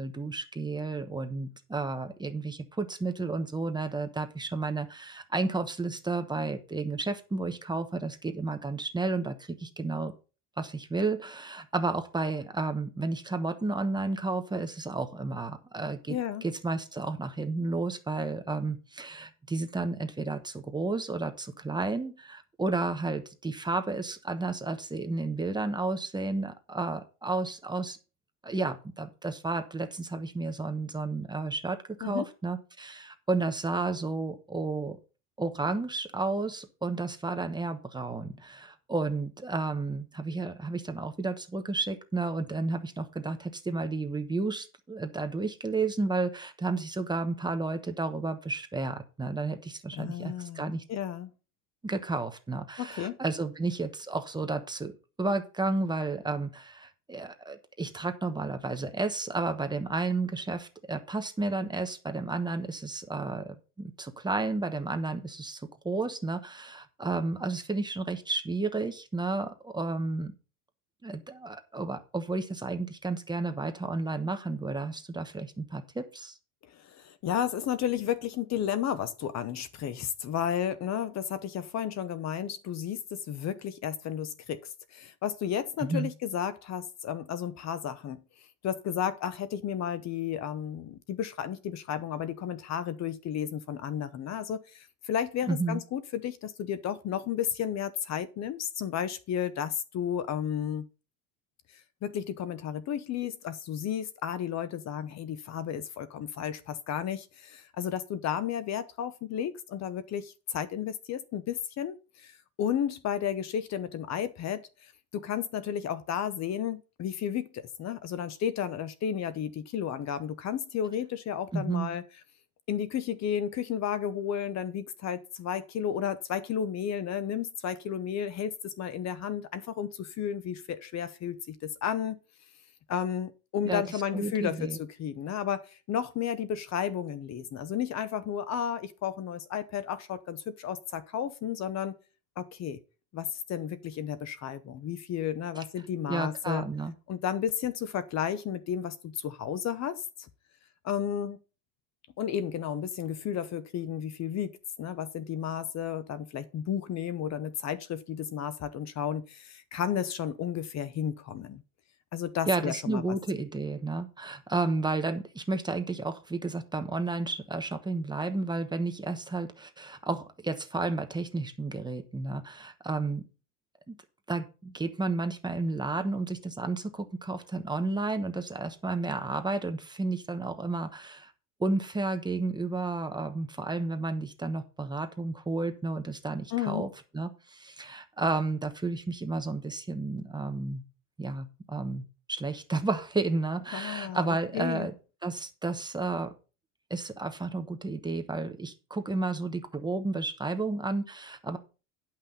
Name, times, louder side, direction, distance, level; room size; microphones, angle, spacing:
voice 1, 0.0-10.1 10.6-28.0 28.4-35.0 35.4-50.8 51.8-54.9 55.2-70.3 71.0-76.4 85.8-86.1 95.5-95.8 121.5-121.9 133.6-134.8 145.5-145.6 146.1-146.9 162.5-173.2 173.9-174.0 174.3-181.3 181.6-190.8 191.2-194.9 195.2-196.3 196.9-201.6, right 3 dB, 10° right, 1.0 m, -32 dB
voice 2, 16.1-16.4 32.0-32.3 49.9-51.3 52.8-53.2 76.7-84.6 84.9-88.2 88.6-100.9 102.0-122.0 122.7-132.2 132.9-142.0 142.4-142.8 143.1-146.7 147.1-150.3 150.8-151.4 152.2-154.5 154.8-161.6 162.1-163.0 186.5-186.8 193.7-194.9, left 9 dB, 40° left, 0.8 m, -33 dB
10.5 x 5.8 x 5.5 m
cardioid pair, 135°, 42 cm